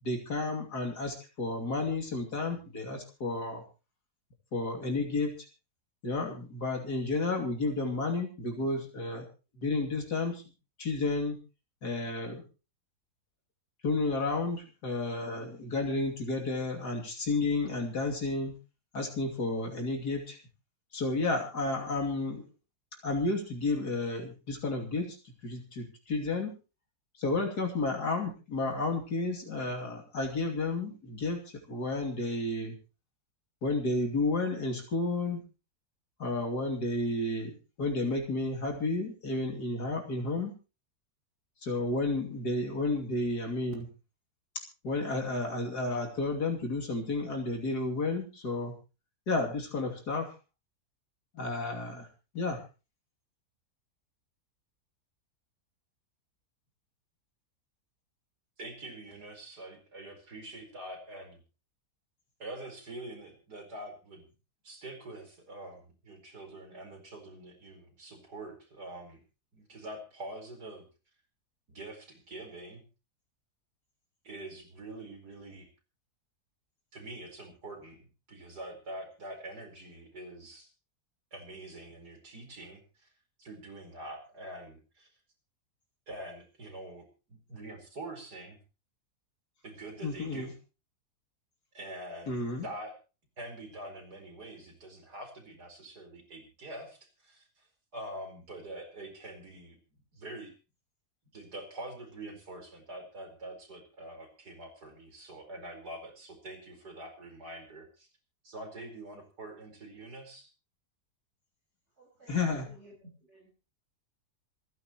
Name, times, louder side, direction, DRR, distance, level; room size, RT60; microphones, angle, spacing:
voice 1, 0.0-3.6 4.5-5.3 6.0-9.3 9.5-10.4 10.8-11.4 11.8-12.4 13.8-18.5 18.9-20.4 20.9-22.4 23.0-25.2 25.4-26.5 27.2-31.4 31.7-32.7 33.6-35.4 36.2-40.5 41.6-43.9 44.8-48.7 49.3-50.3 51.3-52.1 52.3-52.6 90.0-90.5 92.3-92.7 112.3-112.7, left 2 dB, 80° left, 2 dB, 3.4 m, -31 dB
voice 2, 58.6-61.4 62.4-64.3 64.6-69.2 69.5-70.9 71.7-72.8 74.2-75.7 76.9-80.7 81.3-83.1 83.4-85.1 86.1-88.6 89.6-90.5 91.7-92.9 93.4-97.7 97.9-99.8 100.1-100.5 101.3-108.1 108.4-110.5, right 1 dB, 80° right, 6 dB, 5.2 m, -45 dB
voice 3, 112.0-113.5, right 1 dB, 45° right, -2 dB, 6.3 m, -55 dB
27.0 x 12.0 x 3.1 m, 0.33 s
omnidirectional pair, 1.7 m